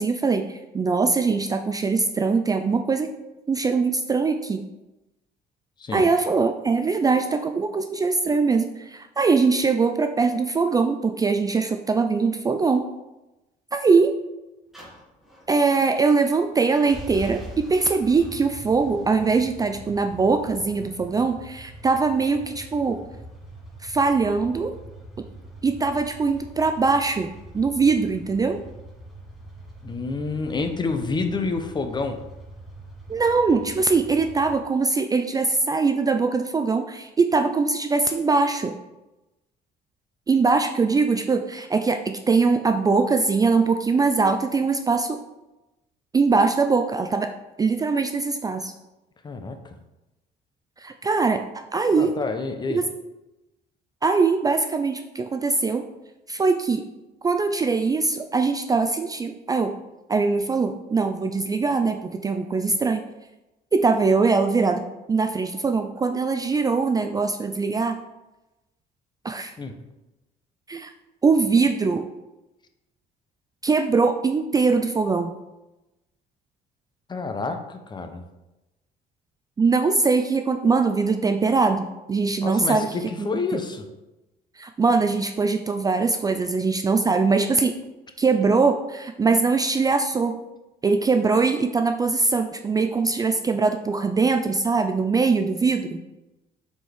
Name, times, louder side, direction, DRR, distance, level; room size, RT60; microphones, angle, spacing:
voice 1, 0.0-3.1 3.5-4.6 5.9-12.9 13.7-14.1 15.5-23.0 23.8-24.7 25.6-28.6 33.1-38.8 40.3-45.2 46.1-47.3 47.6-48.7 50.8-51.4 51.7-52.1 52.7-52.8 54.0-55.9 56.3-56.8 57.2-59.7 60.1-63.0 63.7-68.0 69.2-69.5 70.7-70.9 71.2-72.1 73.6-75.3 79.6-82.9 83.5-83.6 84.6-87.8 88.2-90.4 90.8-96.0, right 4 dB, 20° right, 7 dB, 0.4 m, -22 dB
sound 1, 14.7-34.6, right 1 dB, ahead, 1.7 m, -43 dB
voice 2, 29.8-32.2 49.2-49.8 52.0-52.8 69.6-69.8 77.1-78.2 82.4-83.9, left 4 dB, 25° left, 7 dB, 0.7 m, -28 dB
7.5 x 4.4 x 3.4 m, 0.98 s
cardioid pair, 110°, 17 cm